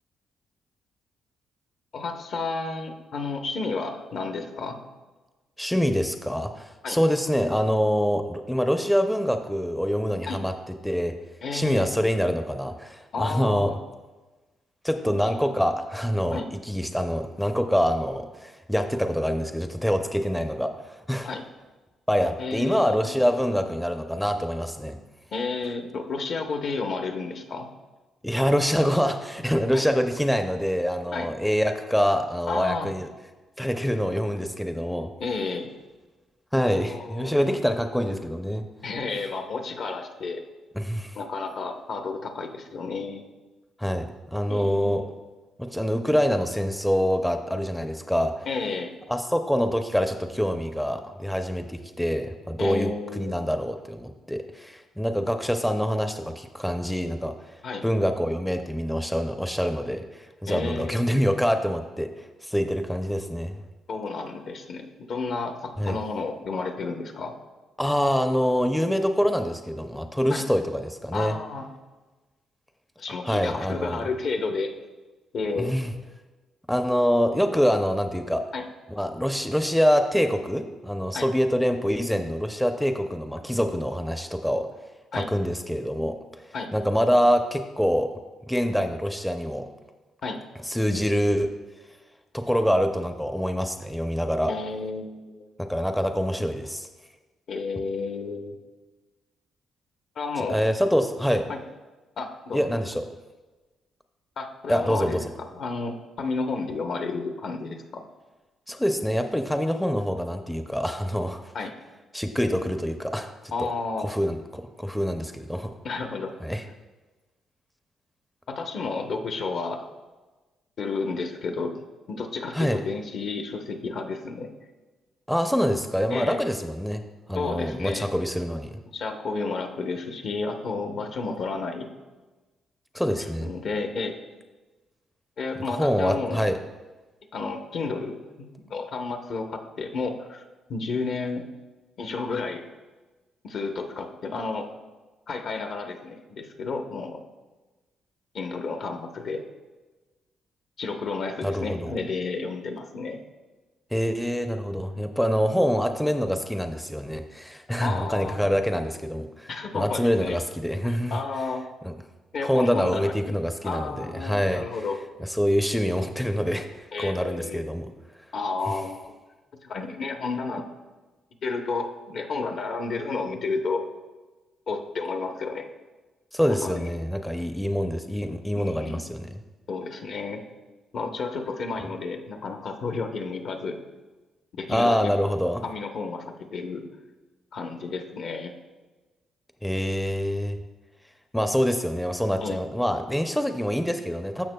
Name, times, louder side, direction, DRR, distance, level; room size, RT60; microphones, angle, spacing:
voice 1, 1.9-4.8 6.8-7.0 10.3-10.4 11.4-11.9 13.1-13.8 16.3-16.5 21.2-21.4 22.4-23.1 25.3-27.7 29.7-29.9 31.1-31.3 32.5-32.9 35.2-35.7 36.9-37.4 38.8-40.4 41.1-43.2 44.5-45.1 48.5-48.9 52.6-53.5 57.6-57.8 60.5-61.0 63.9-67.3 70.3-70.4 71.1-71.7 73.0-74.7 75.3-75.7 78.5-78.7 81.1-81.3 85.1-85.3 86.5-86.7 90.2-90.4 94.5-95.5 97.5-98.6 100.2-100.6 101.5-101.6 102.2-102.8 104.4-108.0 111.5-111.7 113.5-114.1 115.8-116.3 118.5-119.8 120.8-124.5 126.1-126.4 127.3-128.1 128.9-131.9 133.0-134.2 135.4-136.5 137.3-140.4 140.7-141.4 142.0-142.6 143.4-144.7 145.3-147.2 148.3-149.4 150.8-153.2 157.8-158.4 159.5-160.4 160.8-161.6 162.3-163.3 163.6-165.0 166.9-167.6 168.3-169.1 169.6-170.6 171.4-173.9 174.7-175.7 176.5-176.9 178.5-179.0 179.7-180.4 180.9-183.8 184.6-185.1 185.6-186.8 187.5-188.5 192.4-192.6, left 4 dB, 60° left, 4 dB, 0.9 m, -31 dB
voice 2, 5.6-11.2 11.5-13.7 14.8-21.3 22.1-25.0 28.2-33.1 33.6-35.1 36.5-38.6 40.8-41.2 43.8-45.0 45.6-48.3 49.1-57.3 57.8-62.1 62.4-63.6 65.8-66.0 67.8-71.4 73.2-74.0 75.6-75.9 76.7-78.4 78.9-84.7 85.1-86.2 86.7-88.1 88.5-89.6 90.7-91.5 92.3-94.5 95.6-96.9 100.5-101.4 102.5-103.0 104.7-105.3 108.7-111.4 112.1-113.3 113.6-113.7 114.0-115.7 116.4-116.6 122.5-122.8 125.3-127.0 127.3-128.8 132.9-133.5 135.7-136.6 151.4-151.9 153.9-161.2 161.8-161.9 162.4-164.6 165.4-167.9 176.3-179.3 184.7-185.6 189.6-190.6 191.3-194.4, equal, 5° left, 6 dB, 0.5 m, -25 dB
13.5 x 6.0 x 2.2 m, 1.2 s
cardioid pair, 90°, 0 cm